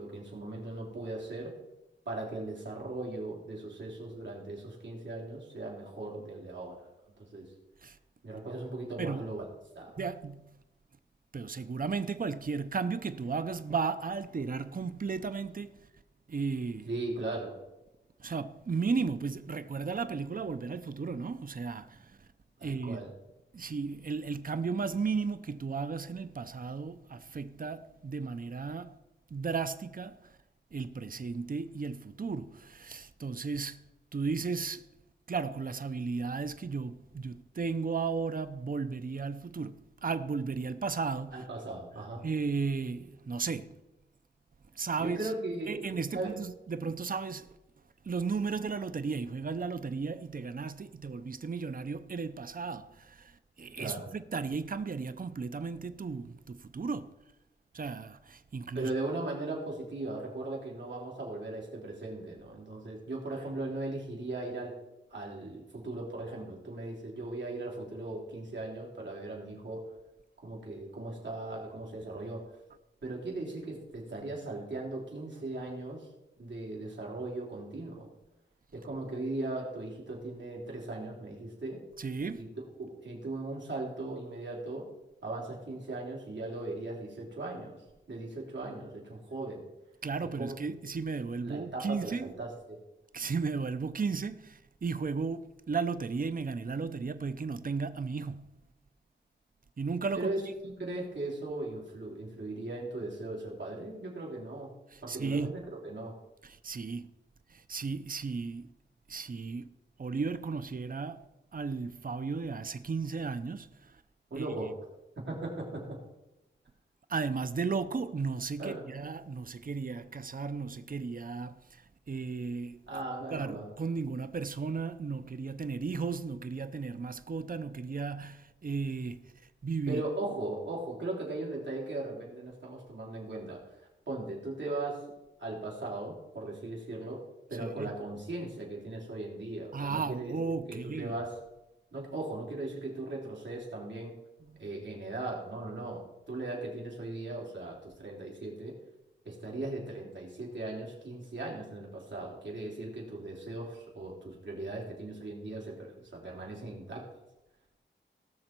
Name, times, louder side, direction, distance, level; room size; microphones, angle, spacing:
voice 1, 0.0-1.5 2.1-6.9 7.3-7.5 8.2-9.4 9.8-10.0 16.8-17.6 22.6-23.1 41.3-42.2 45.0-46.4 53.8-54.1 58.7-64.7 65.1-69.8 70.4-72.5 73.0-76.1 76.4-78.1 78.7-81.8 82.4-82.5 82.8-84.9 85.2-87.8 88.1-89.7 90.4-90.6 91.4-92.8 100.2-104.7 105.0-106.1 114.3-114.8 115.3-115.8 118.6-118.9 122.9-123.6 129.9-133.6 134.1-135.1 135.4-137.2 137.5-140.3 140.7-141.4 141.9-144.1 144.6-148.7 149.3-157.0, right 2 dB, 70° right, 3.5 m, -38 dB
voice 2, 10.0-10.6 11.3-15.8 16.3-16.9 18.2-22.2 22.6-23.0 23.5-29.0 29.3-30.4 30.7-34.9 35.3-41.4 42.2-43.8 44.8-45.3 45.7-47.5 48.0-57.1 57.7-58.9 82.0-82.5 90.0-92.3 93.1-98.6 99.8-100.3 104.9-105.6 106.4-107.1 107.5-108.7 109.1-109.7 110.0-111.3 111.5-114.0 114.4-114.5 117.1-122.8 123.3-129.2 129.6-130.0 137.8-138.0 139.7-141.1 144.5-144.6, right 5 dB, 45° right, 0.7 m, -35 dB
18.0 x 6.4 x 4.6 m
wide cardioid pair, 65°, 20 cm